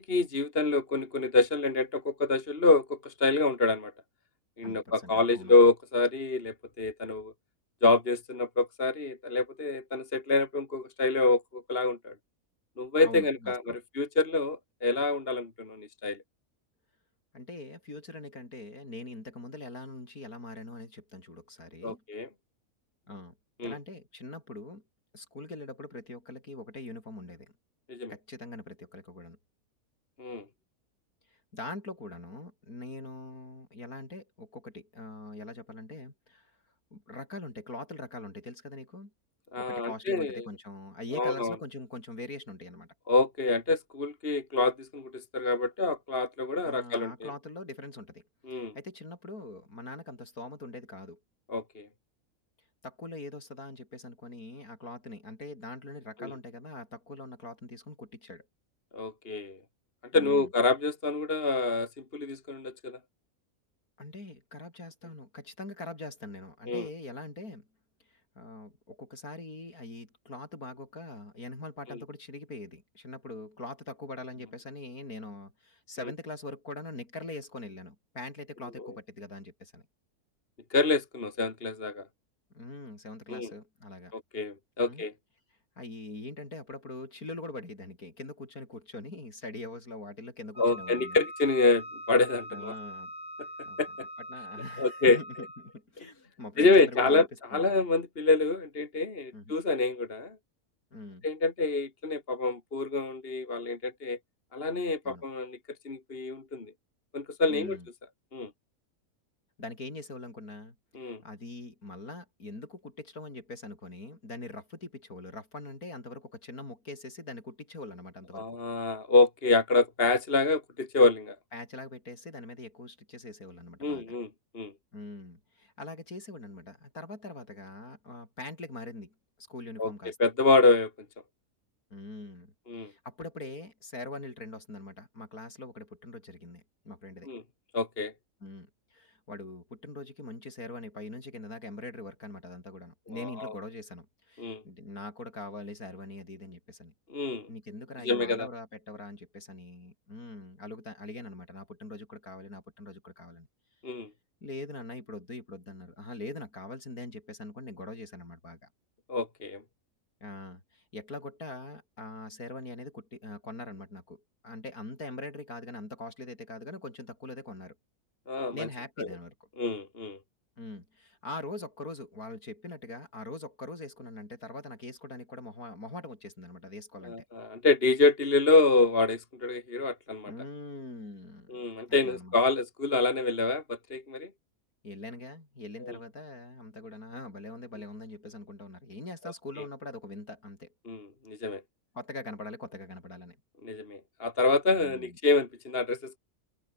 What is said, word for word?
ఈ జీవితంలో కొన్ని కొన్ని దశలేంటంటే ఒక్కొక్క దశల్లో ఒక్కొక్క స్టైల్‌గా ఉంటాడనమాట. ఇన్ ఒక నూరు శాతం అవును. కాలేజ్‌లో ఒకసారి, లేకపోతే తను జాబ్ చేస్తున్నప్పుడు ఒకసారి, లేకపోతే తను సెటిల్ అయినప్పుడు ఇంకొక స్టైల్‌లో ఒక్కొక్కలాగా ఉంటాడు. నువ్వైతే అవును. గనుక వాస్తవం. మరి ఫ్యూచర్‌లో ఎలా ఉండాలనుకుంటున్నావు నీ స్టైల్? అంటే ఫ్యూచర్ అనే కంటే నేను ఇంతకు ముందల ఎలా నుంచి ఎలా మారాను అనేది చెప్తాను చూడు ఒకసారి. ఓకే. ఆ! ఎలా హ్మ్. అంటే చిన్నప్పుడు స్కూలుకెళ్ళేటప్పుడు ప్రతి ఒక్కళ్ళకి ఒకటే యూనిఫార్మ్ ఉండేది. నిజమే. ఖచ్చితంగాను ప్రతి ఒక్కళ్ళకి కూడాను. హ్మ్. దాంట్లో కూడాను నేను ఎలా అంటే ఒక్కొక్కటి ఆహ్, ఎలా చెప్పాలంటే రకాలుంటాయి. క్లాతులు రకాలుంటాయి. తెలుసు కదా నీకు? ఆ! ఒకటి అంటే కాస్ట్‌లీ ఉంటది. కొంచెం అయ్యే కలర్స్‌లో అవునవును. కొంచెం కొంచెం వేరియేషన్ ఉంటాయన్నమాట. ఓకే. అంటే స్కూల్‌కి క్లాత్ తీసుకొని కుట్టిస్తారు కాబట్టి ఆ క్లాత్‌లో గూడా ఆ! ఆ రకాలుంటాయి. క్లాతుల్లో డిఫరెన్స్ ఉంటది. హ్మ్. అయితే చిన్నప్పుడు మా నాన్నకి అంత స్తోమత ఉండేది కాదు. ఓకే. తక్కువలో ఏదొస్తదా అని చెప్పేసనుకోని ఆ క్లాత్‌ని అంటే దాంట్లోనే హ్మ్. రకాలుంటాయి కదా! ఆ తక్కువలో ఉన్న క్లాత్‌ని తీసుకొని కుట్టిచ్చాడు. ఓకే. అంటే నువ్వు హ్మ్. ఖరాబ్ చేస్తావని గూడా సింపుల్‌వి తీసుకొనుండొచ్చు కదా! అంటే ఖరాబ్ చేస్తాను. ఖచ్చితంగా ఖరాబ్ చేస్తాను నేను. అంటే హ్మ్. ఎలా అంటే ఆహ్, ఒక్కొక్కసారి అయి క్లాత్ బాగోక ఎనకమాల హ్మ్. పార్టంతా కూడా చిరిగిపోయేది. చిన్నప్పుడు క్లాత్ తక్కువ పడాలని హ్మ్. చెప్పేసని నేను హ్మ్. సెవెంత్ క్లాస్ వరకు కూడాను నిక్కర్లే యేసుకొనెళ్ళాను. ప్యాంట్లయితే క్లాత్ ఎక్కువ ఓహ్! పట్టిద్ది కదా! అని చెప్పేసని. నిక్కర్లేసుకున్నావు సెవెంత్ క్లాస్ దాకా. హ్మ్. సెవెంత్ హ్మ్. క్లాసు అలాగా. ఓకే. హ్మ్. ఓకే. అయి ఏంటంటే అప్పుడప్పుడు చిల్లులు కూడా పడేయి దానికి. కింద కూర్చొని, కూర్చొని స్టడీ అవర్స్‌లో వాటిల్లో కింద ఓకే. కూర్చునేవాడిని నేను. నిక్కర్‌కి చినిగే పడేదంటున్నావా? ఆ! Up అప్పట్న okay. మా ఫ్రెండ్స్ నిజమే. అందరూ కూడా చాలా చాలా ఏడిపిస్తుండేవాళ్ళు. మంది పిల్లలు ఏంటంటే హుహు. చూసా నేను గూడా. హ్మ్. ఏంటంటే ఇట్లనే పాపం పూర్‌గా ఉండి వాళ్ళేంటంటే అలానే అవును. పాపం నిక్కర్ చినిగిపోయి ఉంటుంది. కొన్ని కొన్ని సార్లు నేను గూడా హ్మ్. చూసా. హ్మ్. దానికేం చేసేవాళ్ళనుకున్నా, హ్మ్. అది మళ్ళా ఎందుకు కుట్టించడం అని జెప్పేసనుకోని, దాన్ని రఫ్ తీపిచ్చేవాళ్ళు. రఫ్ అనంటే అంతవరకు ఒక చిన్న ముక్కేసేసి దాన్ని కుట్టించేవాళ్ళనమాట ఆ! అంతవరకు. ఓకే. అక్కడ ఒక ప్యాచ్‌లాగా కుట్టించేవాళ్ళింక. ప్యాచ్‌లాగా పెట్టేసి దాని మీద ఎక్కువ స్టిచెస్ ఏసేవాళ్ళనమాట హ్మ్. బాగా. హ్మ్. హ్మ్. హ్మ్. అలాగ చేసేవాడిననమాట. తర్వాత తర్వాతగా ఆహ్, ప్యాంట్లకి మారింది స్కూల్ యూనిఫార్మ్ ఓకే. కాస్త. పెద్దవాడివే కొంచెం. హ్మ్. హ్మ్. అప్పుడప్పుడే శేర్వానీల ట్రెండొస్తుందనమాట. మా క్లాస్‌లో ఒకడి పుట్టినరోజు జరిగింది. మా ఫ్రెండ్‌ది. హ్మ్. ఓకే. హ్మ్. వాడు పుట్టినరోజుకి మంచి శేర్వాని పైనుంచి కింద దాకా ఎంబ్రాయిడరీ వర్క్ అనమాట అదంతా గూడాను. నేను ఇంట్లో వావ్! గొడవ చేశాను. హ్మ్. డ్ నాకు కూడా కావాలి శేర్వాని అది ఇది అని జెప్పేసని. హ్మ్. "నీకెందుకురా అయి నిజమే గదా! వాడవురా, పెట్టవురా" అని చెప్పేసని హ్మ్. అలుగుతా అలిగాననమాట. "నా పుట్టినరోజుకి కూడా కావాలి, నా పుట్టినరోజుకి కూడా కావాలని." హ్మ్. "లేదు నాన్న ఇప్పుడొద్దు, ఇప్పుడొద్దన్నారు." "అహా! లేదు నాకు కావాల్సిందే" అని చెప్పేసనుకోని నేను గొడవ చేశాననమాట బాగా. ఓకే. ఆ! ఎట్లాగొట్టా ఆ శేర్వాని అనేది కుట్టి ఆహ్, కొన్నారనమాట నాకు. అంటే అంత ఎంబ్రాయిడరీ కాదు గానీ, అంత కాస్ట్‌లీదైతే కాదు గానీ, కొంచెం తక్కువలోదే కొన్నారు. ఆ! నేను మంచి హ్యాపీ పని. దాని వరకు. హ్మ్. హ్మ్. హ్మ్. ఆ రోజు ఒక్కరోజు వాళ్ళు చెప్పినట్టుగా ఆ రోజు ఒక్కరోజు యేసుకున్నానంటే తర్వాత నాకేసుకోవడానికి కూడా మొహమా మొహమాటం వచ్చేసిందనమాట అదేసుకోవాలంటే. ఆహా! అంటే 'డీజే టిల్లులో' వాడేసుకుంటాడుగా హీరో అట్లన్నమాట. హ్మ్. హ్మ్. అంటే అట్లా నువ్వు అనమాట. కాల్ స్కూల్ అలానే వెళ్ళావా బర్త్‌డేకి మరి? యెళ్ళానుగా. యెళ్ళిన హ్మ్. తర్వాత అంతా కూడాను ఆ! భలే ఉంది, హ్మ్. భలే ఉంది అని చెప్పేసి అనుకుంటా ఉన్నారు. ఏం చేస్తాం ఓకే. స్కూల్‌లో ఉన్నప్పుడు అదొక వింత అంతే. హ్మ్. నిజమే. కొత్తగా కనపడాలి, కొత్తగా కనపడాలని. నిజమే. ఆ తర్వాత హ్మ్. నీకు షేమ్ అనిపించిందా ఆ డ్రెసెస్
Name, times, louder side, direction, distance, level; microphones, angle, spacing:
voice 1, 0.0-3.9 4.6-7.3 7.8-12.1 12.8-16.2 21.8-22.3 23.6-23.8 27.9-28.1 30.2-30.4 39.5-40.4 41.1-41.6 43.1-47.3 48.5-48.7 51.5-51.9 56.2-56.3 58.9-59.6 60.1-63.0 66.7-66.9 71.9-72.0 78.8-78.9 80.7-82.0 83.3-83.5 84.1-85.1 90.6-92.7 93.8-93.9 94.8-95.2 96.6-100.4 101.2-104.2 104.5-105.6 105.8-106.7 107.1-107.8 108.3-108.5 110.9-111.2 118.3-121.4 123.8-124.3 124.5-124.7 129.8-129.9 130.2-130.9 132.7-132.9 137.3-137.4 137.7-138.1 143.1-143.5 144.4-144.6 147.1-147.5 148.0-148.5 153.8-154.1 159.1-159.6 168.3-168.7 169.0-169.1 169.6-170.2 177.0-180.3 181.5-184.3 185.8-186.0 190.9-191.6 193.6-196.2, left 3 dB, 40° left, 2.5 m, -26 dB
voice 2, 4.6-5.5 13.0-13.8 17.3-22.0 23.1-23.3 23.6-24.8 25.1-27.5 28.1-29.4 31.5-36.5 36.9-39.1 39.6-42.9 46.6-48.2 48.5-51.2 52.8-58.4 60.1-60.5 64.0-67.7 68.4-79.8 82.5-84.1 84.9-85.0 85.8-91.2 92.5-93.1 93.7-93.8 94.2-95.5 95.7-97.3 97.5-97.8 99.3-99.6 100.9-101.3 105.0-105.2 107.5-107.9 109.6-118.5 121.5-124.2 124.9-129.1 129.5-130.2 131.9-132.5 132.8-137.3 138.4-146.9 147.5-153.5 154.4-158.6 160.2-167.8 168.5-169.3 170.6-177.1 180.3-181.6 181.9-182.4 184.8-190.7 191.9-193.4 194.7-195.2, left 2 dB, 70° left, 5.9 m, -43 dB
Wind instrument woodwind instrument, 90.5-95.8, equal, 5° right, 3.9 m, -43 dB
omnidirectional pair, 1.6 m